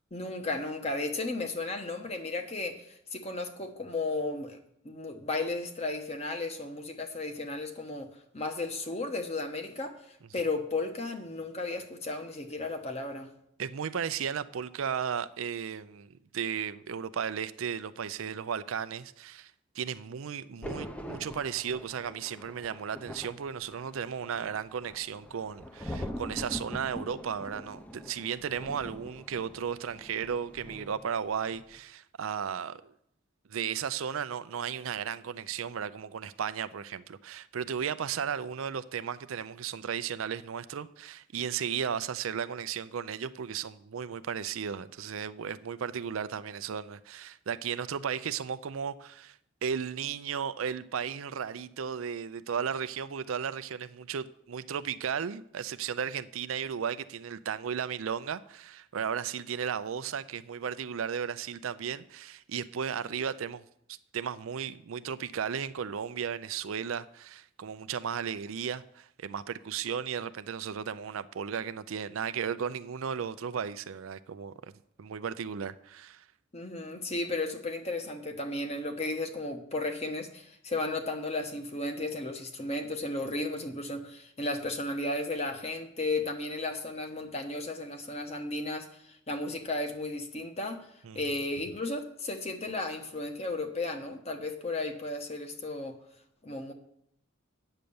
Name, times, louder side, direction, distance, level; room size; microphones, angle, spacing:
voice 1, 0.1-4.6 4.8-8.1 8.3-13.3 76.5-90.8 91.1-96.0 96.4-96.7, left 2 dB, 30° left, 1.1 m, -34 dB
voice 2, 13.6-32.9 33.5-63.6 63.9-74.5 75.0-76.2 91.0-91.2, right 7 dB, 85° right, 0.5 m, -35 dB
Thunder, 20.6-31.2 31.5-31.8, equal, 5° left, 0.6 m, -43 dB
9.0 x 6.5 x 7.0 m
head